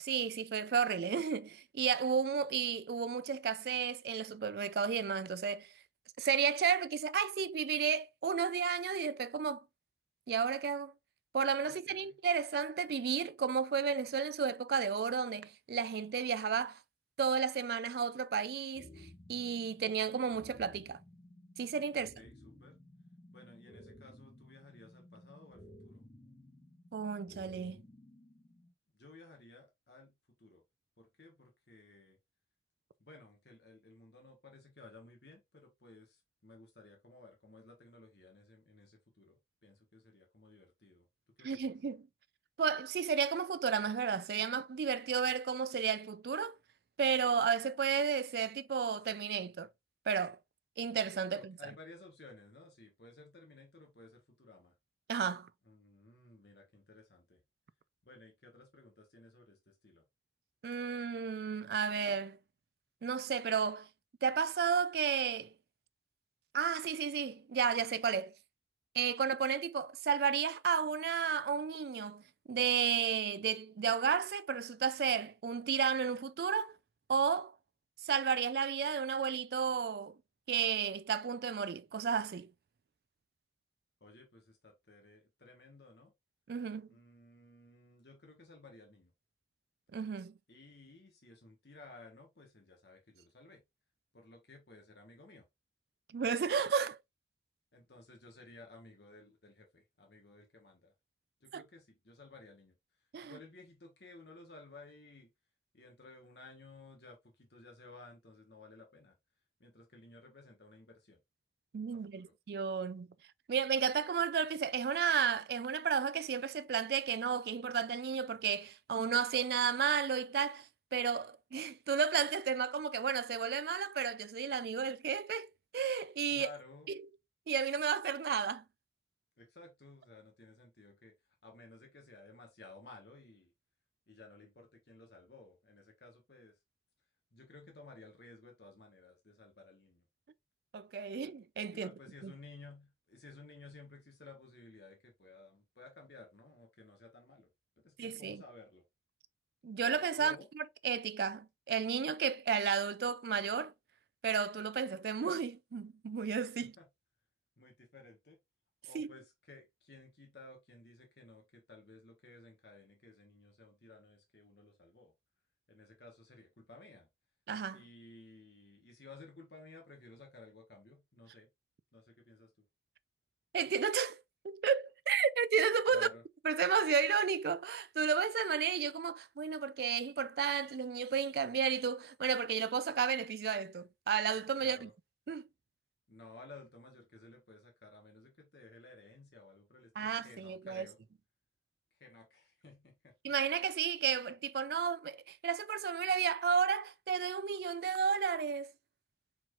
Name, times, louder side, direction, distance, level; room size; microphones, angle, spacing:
voice 1, 0.0-5.7 6.2-9.6 10.3-10.9 11.3-16.8 17.2-18.9 19.3-21.0 21.6-22.1 26.9-27.8 41.4-42.0 42.6-46.5 47.0-49.7 50.1-50.4 50.8-51.4 55.1-55.5 60.6-62.4 63.0-63.9 64.2-65.5 66.5-68.3 69.0-72.2 72.5-76.7 77.1-77.5 78.0-80.1 80.5-82.5 86.5-86.9 89.9-90.3 96.1-97.0 101.5-101.6 103.1-103.3 111.7-113.1 113.5-120.7 120.9-125.5 125.7-126.5 127.5-128.6 140.7-141.9 148.0-148.4 149.6-150.4 150.8-153.7 154.2-156.7 158.9-159.1 167.5-167.8 173.5-174.2 174.4-176.1 176.5-184.9 185.3-185.4 190.0-190.9 193.2-198.7, right 7 dB, 60° right, 0.3 m, -32 dB
voice 2, 11.6-12.2 21.9-22.8 23.3-26.0 28.9-30.1 30.4-30.6 31.0-32.2 33.0-41.1 41.4-41.7 51.3-54.7 55.6-57.4 58.0-60.0 84.0-86.1 86.9-89.1 90.5-93.6 94.1-95.5 97.7-100.9 101.4-105.3 105.7-109.1 109.6-111.2 111.9-112.3 126.3-126.9 129.4-131.1 131.4-133.5 134.1-136.6 137.3-140.0 141.7-147.5 147.8-148.8 150.2-150.5 156.6-156.9 157.6-158.4 158.8-165.1 165.7-167.1 167.7-171.5 171.9-172.6 175.9-176.2 184.6-184.9 186.1-191.0 191.9-193.3, left 2 dB, 65° left, 1.3 m, -56 dB
sound 1, 18.7-28.7, left 1 dB, 30° left, 1.6 m, -57 dB
4.6 x 4.4 x 2.4 m
head